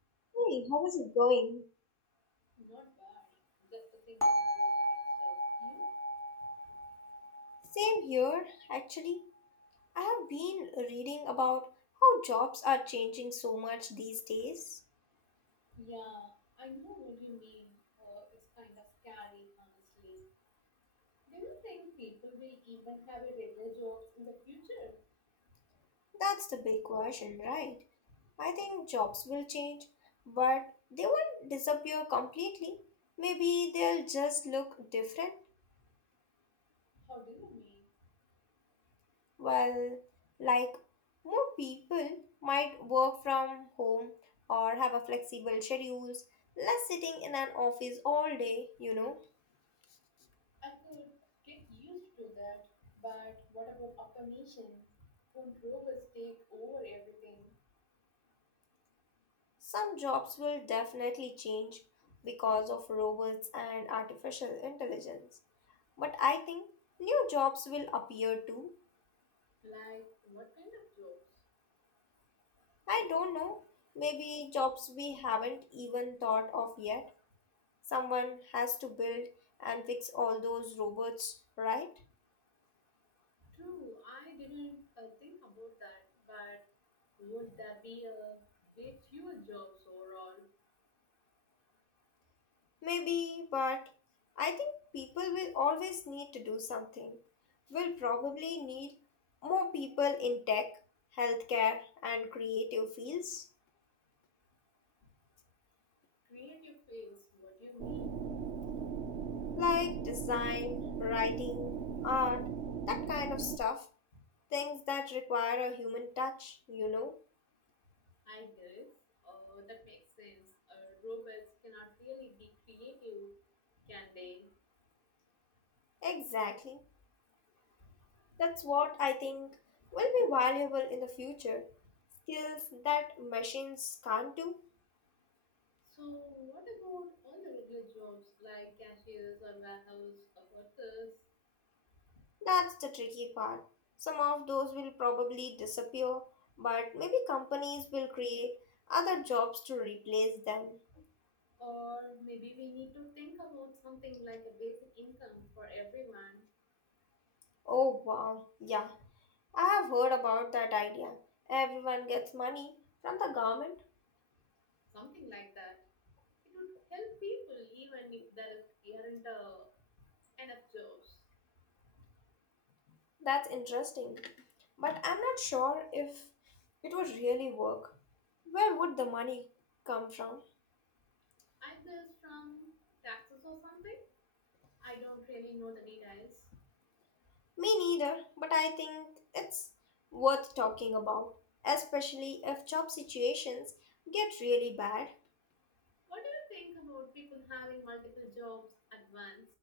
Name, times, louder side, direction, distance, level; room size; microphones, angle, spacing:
voice 1, 0.3-1.6 7.7-9.2 9.9-11.7 12.0-14.8 26.1-27.8 28.4-29.8 30.3-32.8 33.2-35.4 39.4-40.0 40.4-40.8 41.2-44.1 44.5-46.2 46.6-49.2 59.7-61.8 62.2-65.3 66.0-66.7 67.0-68.7 72.9-73.6 73.9-77.1 77.9-79.3 79.6-81.9 92.8-93.9 94.4-97.2 97.7-98.9 99.4-100.8 101.1-103.5 109.6-111.7 112.0-112.5 112.9-113.9 114.5-117.2 126.0-126.8 128.4-129.5 129.9-131.7 132.3-134.6 142.4-143.7 144.0-146.3 146.6-148.6 148.9-150.8 157.7-159.0 159.5-161.2 161.5-162.7 163.0-163.8 173.2-174.3 174.8-176.2 176.8-177.9 178.5-179.5 179.9-180.4 187.6-189.6 190.1-191.3 191.6-193.7 194.1-195.1, left 5 dB, 75° left, 1.5 m, -34 dB
voice 2, 2.6-3.2 3.7-4.2 4.5-4.7 5.2-5.3 5.6-5.8 15.7-16.3 16.6-17.7 18.0-18.2 18.6-18.7 19.0-19.5 20.0-20.2 21.3-24.9 37.1-37.8 50.6-51.1 51.5-52.6 53.0-54.9 55.3-57.5 69.6-71.2 83.6-86.0 86.3-86.6 87.2-88.4 88.8-90.4 106.3-108.2 118.3-118.9 119.2-120.4 120.7-123.3 123.9-124.5 136.0-140.1 140.5-141.1 151.6-156.4 164.9-165.8 166.5-168.6 168.8-169.7 170.4-171.1 181.6-182.6 183.0-184.0 184.8-186.3 196.1-198.7 198.9-199.4, left 2 dB, 45° left, 2.4 m, -47 dB
Bell, 4.2-8.3, equal, ahead, 2.6 m, -34 dB
sound 1, 107.8-113.6, right 6 dB, 60° right, 1.1 m, -39 dB
6.5 x 6.0 x 6.7 m
omnidirectional pair, 1.3 m